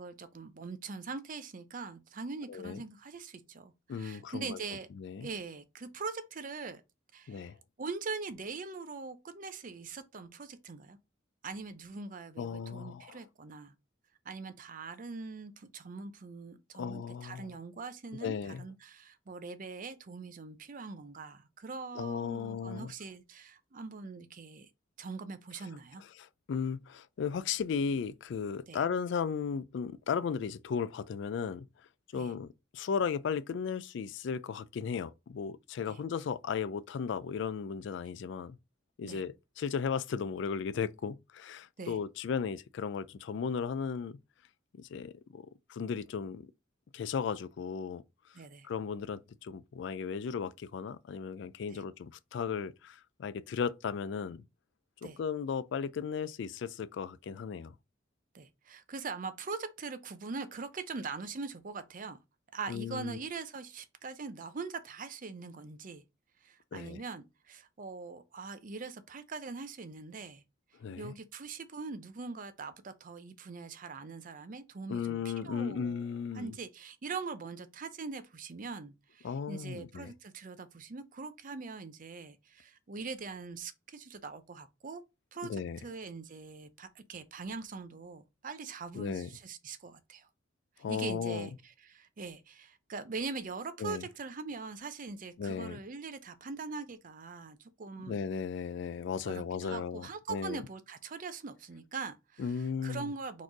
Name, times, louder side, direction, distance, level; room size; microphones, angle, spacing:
voice 1, 0.0-4.9 5.2-6.8 7.1-7.5 7.8-11.0 11.4-13.7 14.2-24.7 25.0-26.0 28.7-28.8 32.1-32.3 35.9-36.0 39.0-39.2 41.8-42.0 48.3-48.7 51.7-51.8 55.0-55.2 58.3-62.2 62.5-66.0 66.4-70.4 71.0-76.0 76.4-85.0 85.3-90.3 90.9-98.2 99.3-102.4 102.8-103.4, right 4 dB, 45° right, 0.6 m, -42 dB
voice 2, 2.5-2.8 3.9-4.6 5.0-5.3 7.3-7.6 12.4-13.2 16.7-17.6 18.2-18.6 22.0-22.9 26.2-31.7 32.1-38.6 39.0-44.2 44.8-46.5 46.9-48.0 48.6-54.4 55.0-57.7 62.7-63.2 66.7-67.0 70.8-71.1 74.9-76.6 79.2-80.1 85.4-85.8 88.9-89.3 90.8-91.5 93.8-94.0 95.4-95.8 98.0-100.6 102.4-103.1, left 6 dB, 65° left, 0.3 m, -36 dB
4.2 x 3.1 x 3.9 m
head